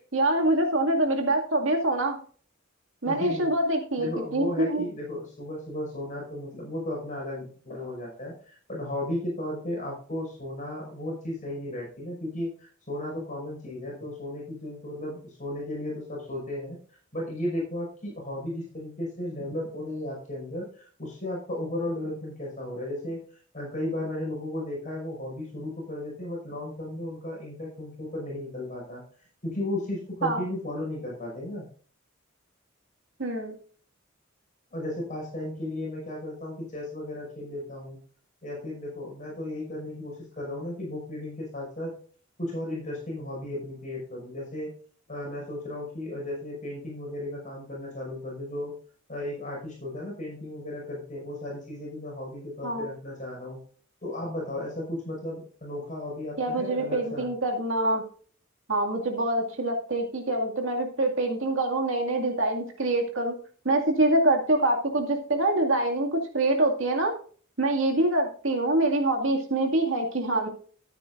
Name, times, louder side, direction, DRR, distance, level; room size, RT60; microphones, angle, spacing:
voice 1, 0.1-2.2 3.0-4.9 30.2-30.4 33.2-33.6 52.6-52.9 56.4-58.0 58.7-63.4 63.6-67.1 67.6-70.5, right 2 dB, 70° right, 2 dB, 2.3 m, -25 dB
voice 2, 3.1-3.5 4.0-16.8 17.1-29.0 29.4-31.7 34.7-38.0 38.4-41.9 42.4-44.7 45.1-48.7 49.1-53.6 54.0-57.3, left 1 dB, 40° left, -2 dB, 5.5 m, -35 dB
14.0 x 9.0 x 2.6 m, 0.43 s
head